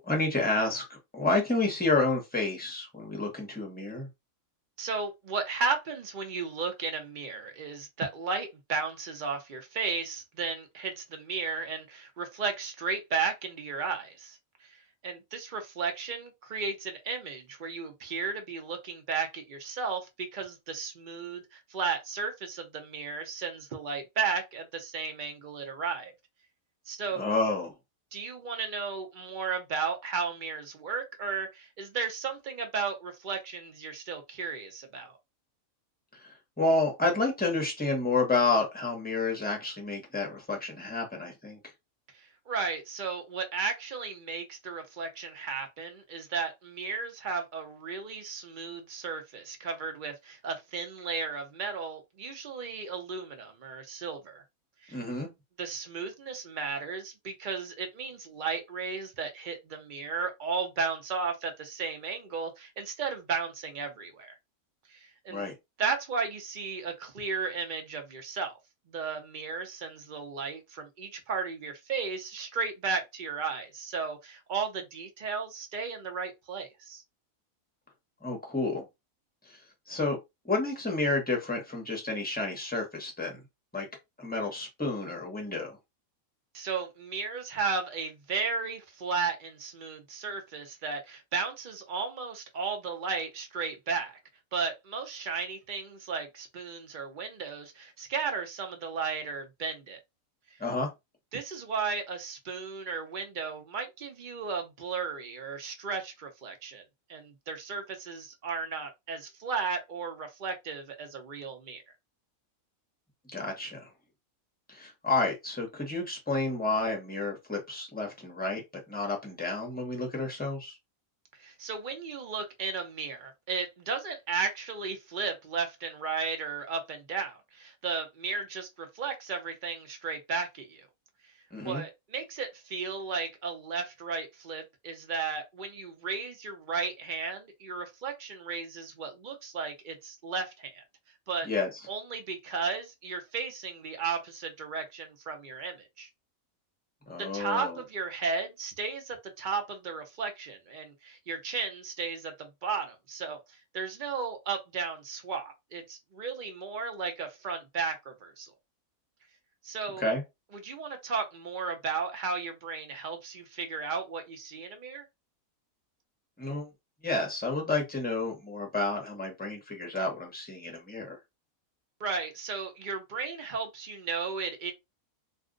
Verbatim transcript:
I need to ask, why can we see our own face when we look into a mirror? So, what happens when you look in a mirror is that light bounces off your face, then hits the mirror and reflects straight back into your eyes. And this reflection creates an image where you appear to be looking back at yourself because the smooth, flat surface of the mirror sends the light back at the same angle it arrived. So, Oh, do you want to know more about how mirrors work, or is there something about reflections you're still curious about? well, I'd like to understand more about how mirrors actually make that reflection happen, I think. Right, so what actually makes the reflection happen is that mirrors have a really smooth surface covered with a thin layer of metal, usually aluminum or silver. Mm-hmm. The smoothness matters because it means light rays that hit the mirror all bounce off at the same angle instead of bouncing everywhere. And Right. that's why you see a clear image of yourself. The mirror sends the light from each part of your face straight back to your eyes. So all the details stay in the right place. Oh, cool. So, what makes a mirror different from just any shiny surface then, like a metal spoon or a window? So mirrors have a very flat and smooth surface that bounces almost all the light straight back. But most shiny things like spoons or windows scatter some of the light or bend it. Uh-huh. This is why a spoon or window might give you a blurry or stretched reflection, and their surfaces are not as flat or reflective as a real mirror. Gotcha. All right, so could you explain why a mirror flips left and right, but not up and down when we look at ourselves? So when you look in a mirror, it doesn't actually flip left and right or up and down. The mirror just reflects everything straight back at you. Mm-hmm. What makes it feel like a left right flip is that when you raise your right hand, your reflection raises what looks like it's left hand, but Yes. only because you're facing the opposite direction from your image. The top of Oh, your head stays at the top of the reflection, and your chin stays at the bottom. So there's no up down swap. It's really more like a front back reversal. So, okay. would you want to talk more about how your brain helps you figure out what you see in a mirror? No, yes, I would like to know more about how my brain figures out what I'm seeing in a mirror. Right. So, your brain helps you know it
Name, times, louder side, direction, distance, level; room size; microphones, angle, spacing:
voice 1, 0.0-4.1 27.1-27.7 36.1-41.6 54.9-55.3 65.3-65.5 78.2-78.8 79.5-79.6 79.9-80.2 80.4-83.4 83.7-83.9 84.2-85.7 100.6-100.9 113.3-113.9 114.7-118.6 118.9-120.8 131.5-131.8 141.4-141.7 147.1-147.7 160.0-160.2 166.4-166.7 167.0-171.2, left 3 dB, 5° left, 0.9 m, -30 dB
voice 2, 4.8-26.1 26.9-27.2 28.1-35.2 42.1-54.4 54.8-55.0 55.6-64.3 64.9-65.5 65.8-68.5 68.9-77.0 86.5-94.2 94.5-100.0 101.3-106.8 107.1-111.8 121.4-130.9 131.6-140.8 141.3-141.5 141.9-146.1 147.2-153.4 153.7-158.5 159.6-160.0 160.6-165.1 172.0-174.7, right 5 dB, 45° right, 0.7 m, -34 dB
2.6 x 2.4 x 3.8 m
omnidirectional pair, 1.5 m